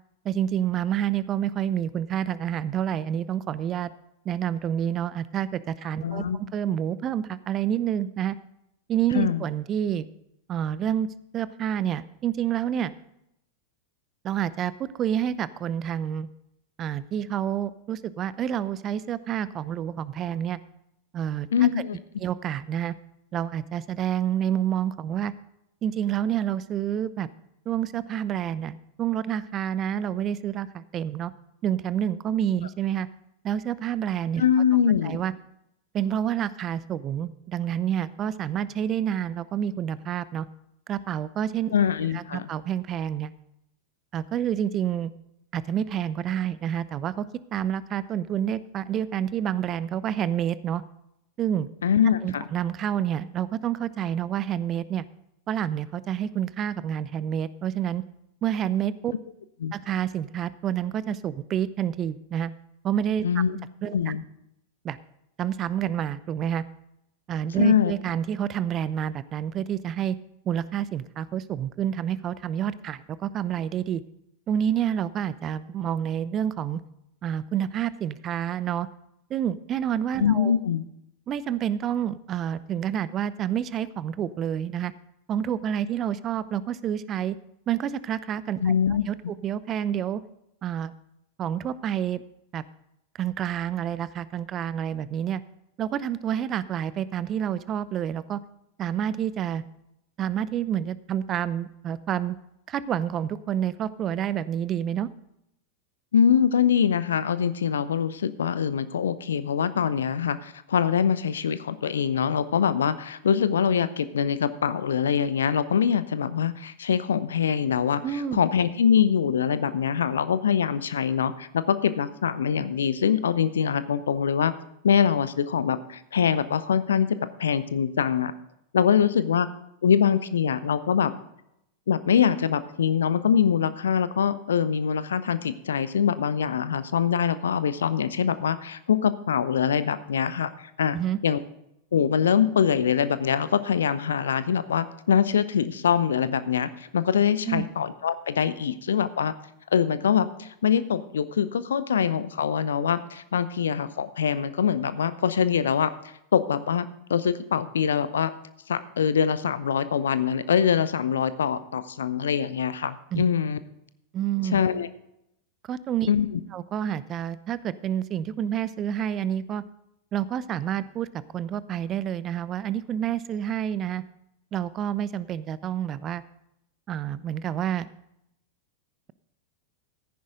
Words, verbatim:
แต่จริงๆมาม่าเนี่ยก็ไม่ค่อยมีคุณค่าทางอาหารเท่าไรอันนี้ต้องขออนุญาตแนะนำตรงนี้เนาะอาถ้าเกิดจะทานก็ต้องเพิ่มหมูเพิ่มผักอะไรนิดหนึ่งนะคะทีนี้ในค่ะส่วนที่เอ่อเรื่องเสื้อผ้าเนี่ยจริงๆแล้วเนี่ย เราอาจจะพูดคุยให้กับคนทางอ่าที่เขารู้สึกว่าเฮ้ยเราใช้เสื้อผ้าของหรูของแพงเนี่ยเอ่ออืถ้าเกิดมีมมีโอกาสนะคะเราอาจจะแสดงในมุมมองของว่าจริงๆแล้วเนี่ยเราซื้อแบบช่วงเสื้อผ้าแบรนด์อะช่วงลดราคานะเราไม่ได้ซื้อราคาเต็มเนาะหนึ่งแถมหนึ่งก็มีใช่ไหมคะแล้วเสื้อผ้าแบรนด์เนี่ยใช่ก็ต้องเข้าใจว่าเป็นเพราะว่าราคาสูงดังนั้นเนี่ยก็สามารถใช้ได้นานแล้วก็มีคุณภาพเนาะกระเป๋าก็เช่นใช่กันนะคะกค่ะระเป๋าแพงๆเนี่ย อ่าก็คือจริงๆอาจจะไม่แพงก็ได้นะคะแต่ว่าเขาคิดตามราคาต้นทุนเลขปะด้วยการที่บางแบรนด์เขาก็ handmade เนาะซึ่งอาถ้าเป็นขค่ะองนำเข้าเนี่ยเราก็ต้องเข้าใจเนาะว่า handmade เนี่ยฝรั่งเนี่ยเขาจะให้คุณค่ากับงาน handmade เพราะฉะนั้นเมื่อ handmade ปุ๊บอืมราคาสินค้าตัวนั้นก็จะสูงปรี๊ดทันทีนะคะเพราะไม่ได้อืมทำจากเครื่องจักรแบบซ้ำๆกันมาถูกไหมคะอ่าด้วยใช่ด้วยการที่เขาทำแบรนด์มาแบบนั้นเพื่อที่จะให้มูลค่าสินค้าเขาสูงขึ้นทำให้เขาทำยอดขายแล้วก็กำไรได้ดี ตรงนี้เนี่ยเราก็อาจจะมองในเรื่องของอ่าคุณภาพสินค้าเนาะซึ่งแน่นอนว่าอืเรามไม่จำเป็นต้องเอ่อถึงขนาดว่าจะไม่ใช้ของถูกเลยนะคะของถูกอะไรที่เราชอบเราก็ซื้อใช้มันก็จะคละๆกันไปอืเนาะเดี๋ยวถูกมเดี๋ยวแพงเดี๋ยวอ่าของทั่วไปแบบกลางๆอะไรราคากลางๆอะไรแบบนี้เนี่ยเราก็ทำตัวให้หลากหลายไปตามที่เราชอบเลยแล้วก็สามารถที่จะสามารถที่เหมือนจะทำตามเอ่อความ คาดหวังของทุกคนในครอบครัวได้แบบนี้ดีไหมเนาะอืมก็ดีนะคะเอาจริงๆเราก็รู้สึกว่าเออมันก็โอเคเพราะว่าตอนเนี้ยค่ะพอเราได้มาใช้ชีวิตของตัวเองเนาะเราก็แบบว่ารู้สึกว่าเราอยากเก็บเงินในกระเป๋าหรืออะไรอย่างเงี้ยเราก็ไม่อยากจะแบบว่าใช้ของแพงอีกแล้วอะอืมของแพงที่มีอยู่หรืออะไรแบบเนี้ยค่ะเราก็พยายามใช้เนาะแล้วก็เก็บรักษามันอย่างดีซึ่งเอาจริงๆอะตรงๆเลยว่าแม่เราอะซื้อของแบบแพงแบบว่าค่อนข้างที่จะแบบแพงจริงจังอะเราก็เลยรู้สึกว่าอุ๊ยบางทีอะเราก็แบบแบบไม่อยากจะแบบทิ้งเนาะมันก็มีมูลค่าแล้วก็เออมีมูลค่าทางจิตใจซึ่งแบบบางอย่างอะค่ะซ่อมได้เราก็เอาไปซ่อมอย่างเช่นแบบว่าพวกกระเป๋าหรืออะไรแบบเนี้ยค่ะอาอือฮึอย่างหูมันเริ่มเปื่อยหรืออะไรแบบเนี้ยเราก็พยายามหาร้านที่แบบว่าน่าเชื่อถือซ่อมหรืออะไรแบบเนี้ยมันก็จะได้ใช้ต่ออืมยอดไปได้อีกซึ่งแบบว่าเออมันก็แบบไม่ได้ตกยุคคือก็เข้าใจของเขาอะเนาะว่าบางทีอะค่ะของแพงมันก็เหมือนแบบว่าพอเฉลี่ยแล้วอะตกแบบว่าเราซื้อกระเป๋าปีละแบบว่าสะเออเดือนละสามร้อยต่อวันอะไรเอ๊ยเดือนละสามร้อยต่อต่อครั้งอะไรอย่างเงี้ยค่ะอืออืมอืใช่ม ก็ตรงนี้อืมเราก็อาจจะถ้าเกิดเป็นสิ่งที่คุณแม่ซื้อให้อันนี้ก็เราก็สามารถพูดกับคนทั่วไปได้เลยนะคะว่าอันนี้คุณแม่ซื้อให้นะคะเราก็ไม่จำเป็นจะต้องแบบว่าอ่าเหมือนกับว่า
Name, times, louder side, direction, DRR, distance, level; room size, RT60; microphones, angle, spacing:
voice 1, 0.2-3.9 4.3-6.2 6.5-8.4 8.9-10.1 10.5-11.1 11.3-12.9 14.2-16.3 16.8-20.6 21.1-21.5 22.2-23.0 23.3-25.3 25.8-27.3 27.7-31.3 31.6-33.1 33.4-34.4 35.0-35.3 35.9-40.5 40.9-41.7 42.1-43.3 44.1-45.1 45.5-50.8 51.4-51.7 52.2-55.0 55.5-58.0 58.4-59.1 59.7-62.5 62.8-63.4 63.8-64.1 64.8-65.0 65.4-66.6 67.3-70.2 70.5-74.0 74.5-76.8 77.2-78.9 79.3-80.6 81.3-84.9 85.3-87.4 87.7-88.7 89.1-90.2 90.6-90.9 91.4-92.2 92.5-92.6 93.2-95.4 95.8-98.4 98.8-99.6 100.2-102.4 102.7-105.1 118.0-118.4 140.9-141.2 147.5-147.6 163.1-163.2 164.1-164.6 165.7-166.1 166.5-169.6 170.1-171.1 171.3-174.0 174.5-176.2 176.9-177.9, right 10 dB, 30° right, 17 dB, 0.6 m, -28 dB
voice 2, 6.0-6.4 9.1-9.4 21.5-22.0 34.4-35.2 41.7-42.5 51.8-52.4 59.6-59.7 63.2-63.6 63.9-64.2 67.6-67.9 80.2-80.9 88.6-89.0 106.1-124.5 124.8-128.3 128.7-129.5 129.8-131.1 131.9-141.0 141.2-141.4 141.9-149.3 149.7-155.9 156.3-158.3 158.7-163.6 164.5-164.9 166.1-166.4, left 8 dB, 65° left, 15 dB, 0.7 m, -23 dB
14.0 x 10.5 x 3.8 m, 0.80 s
figure-of-eight pair, 90°, 0 cm